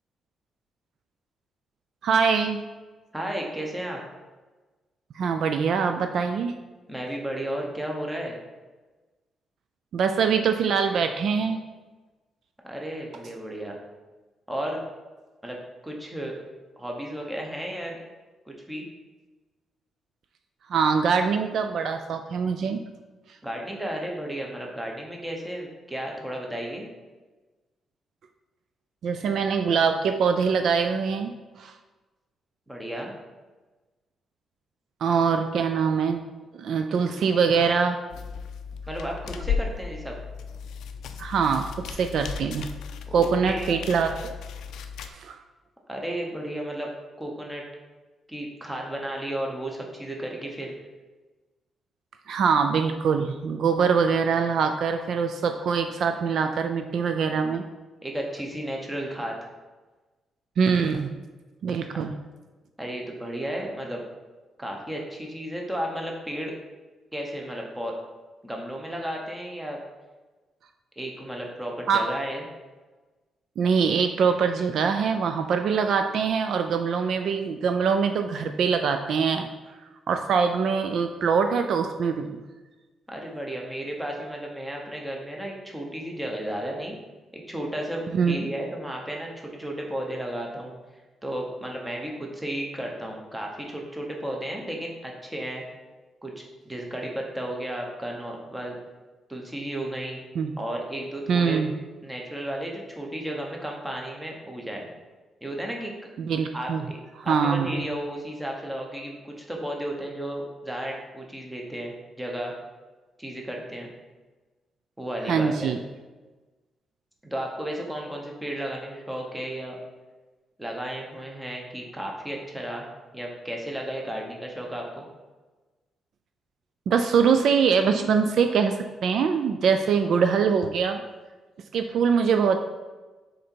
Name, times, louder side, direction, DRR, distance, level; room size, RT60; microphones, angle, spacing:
voice 1, 2.0-2.6 5.2-6.5 9.9-11.6 20.7-22.8 29.0-31.3 31.6-31.7 35.0-36.2 36.6-38.0 41.2-42.7 43.1-44.3 45.0-45.4 52.3-57.6 60.6-61.2 61.6-62.1 71.9-72.1 73.6-79.5 80.1-82.4 88.1-88.5 100.4-100.5 101.3-101.7 106.2-106.8 107.2-107.7 115.3-115.8 126.9-131.0 131.7-132.6, right 6 dB, 55° right, 7 dB, 0.3 m, -23 dB
voice 2, 3.1-4.0 6.9-8.4 12.6-13.8 14.5-14.8 15.4-15.6 15.8-16.4 16.8-18.0 18.7-18.8 23.4-26.9 32.7-33.1 38.9-40.2 43.1-43.8 45.9-46.9 47.2-47.6 48.3-50.7 58.0-59.3 61.9-62.0 62.8-64.0 64.6-66.5 67.1-67.9 68.4-69.8 71.0-72.4 83.1-86.9 87.3-90.7 91.2-95.6 96.2-98.8 99.3-100.2 100.6-101.6 102.0-104.8 105.4-105.9 106.5-107.0 107.2-112.5 113.2-113.9 115.0-115.7 117.2-119.8 120.6-122.8 123.1-125.1, right 1 dB, 5° right, 0 dB, 0.9 m, -33 dB
sound 1, 38.1-45.1, left 6 dB, 85° left, 0.4 m, -35 dB
6.3 x 3.9 x 4.4 m, 1.2 s
cardioid pair, 175°, 0 cm